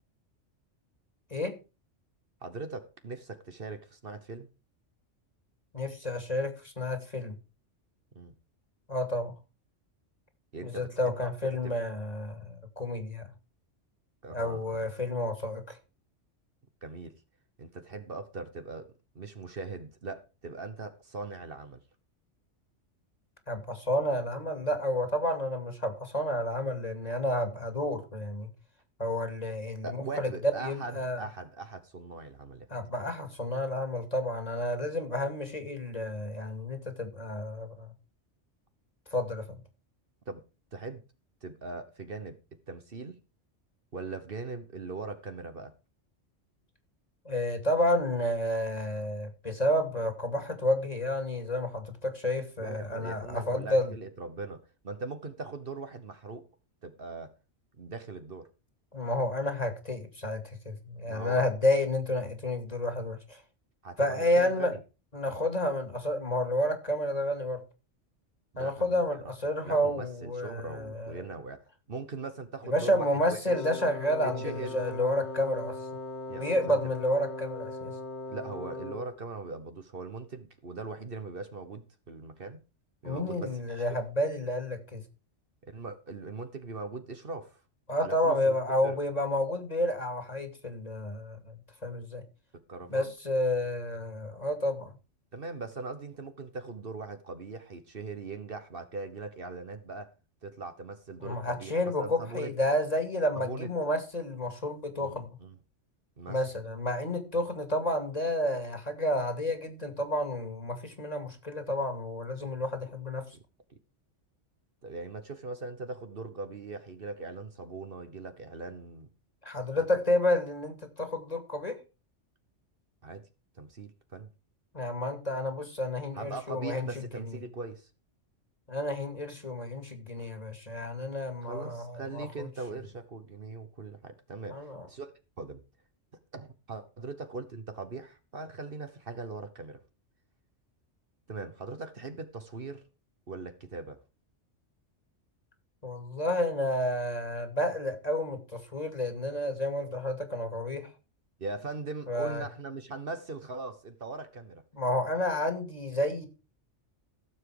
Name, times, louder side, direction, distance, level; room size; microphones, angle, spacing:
voice 1, 2.4-4.5 8.1-8.3 10.5-11.3 11.6-11.7 14.2-14.8 16.8-17.1 17.6-21.8 29.8-32.7 40.3-40.4 40.7-41.0 41.4-42.4 42.7-43.2 43.9-45.7 52.6-56.4 56.8-57.3 57.8-58.5 61.1-61.5 63.8-64.8 68.5-69.0 69.6-71.6 71.9-73.6 74.2-74.8 76.3-76.9 78.3-82.6 83.0-83.5 83.8-83.9 85.6-87.6 88.0-88.6 88.8-89.0 92.7-93.1 95.3-100.1 100.4-102.5 103.4-103.7 105.0-105.6 106.2-106.4 112.4-112.5 113.7-113.8 114.8-119.1 119.8-119.9 123.0-123.2 123.6-124.3 126.1-127.9 130.2-130.3 131.4-135.1 135.4-135.6 136.3-139.8 141.3-142.8 143.3-144.0 151.4-154.6, right 3 dB, 50° right, 1.4 m, -40 dB
voice 2, 5.7-7.3 8.9-9.3 10.6-13.3 14.3-15.8 23.5-28.5 29.0-30.3 30.6-31.2 32.7-37.9 39.1-39.6 47.2-53.9 58.9-63.4 64.0-64.7 65.1-67.6 68.6-71.2 72.6-75.8 76.3-77.9 83.0-85.0 87.9-92.2 92.9-94.9 101.2-105.3 106.3-113.3 119.4-121.8 124.7-127.3 128.7-132.5 134.5-134.9 145.8-150.9 152.1-152.4 154.7-156.3, left 1 dB, 35° left, 2.5 m, -30 dB
Wind instrument woodwind instrument, 73.5-79.2, left 2 dB, 65° left, 1.9 m, -39 dB
16.0 x 7.5 x 4.9 m
omnidirectional pair, 1.2 m